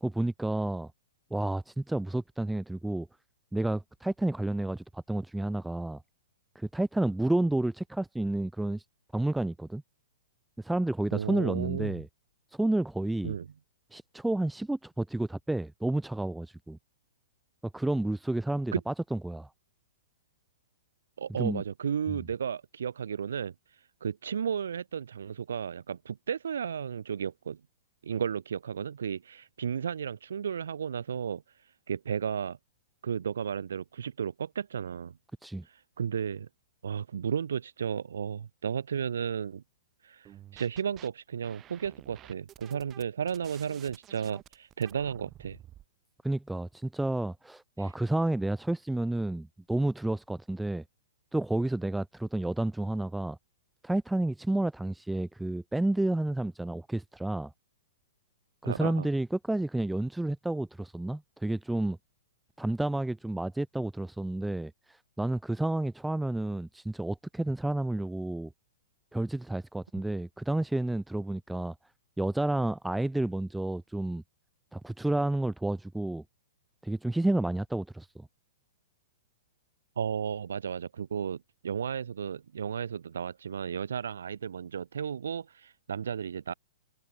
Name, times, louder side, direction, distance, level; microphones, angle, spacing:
voice 1, 0.0-0.9 1.3-3.1 3.5-6.0 6.6-8.8 9.1-9.8 10.6-12.1 12.5-13.3 13.9-16.8 17.7-19.5 21.4-21.6 22.1-22.2 35.4-35.6 46.2-50.8 51.3-53.4 53.8-57.5 58.6-62.0 62.6-68.5 69.1-71.7 72.2-74.2 74.7-76.2 76.8-78.3, right 1 dB, 5° right, 1.9 m, -30 dB
voice 2, 11.1-11.9 13.2-13.5 18.7-18.8 21.2-23.5 24.0-27.6 28.0-31.4 31.9-32.6 33.0-35.2 35.6-36.5 36.8-39.6 40.0-45.6 47.8-47.9 58.6-59.1 80.0-81.4 81.6-86.5, right 7 dB, 85° right, 0.8 m, -33 dB
sound 1, 40.2-41.1 41.4-45.8, right 12 dB, 20° right, 6.1 m, -52 dB
hypercardioid pair, 150°, 0 cm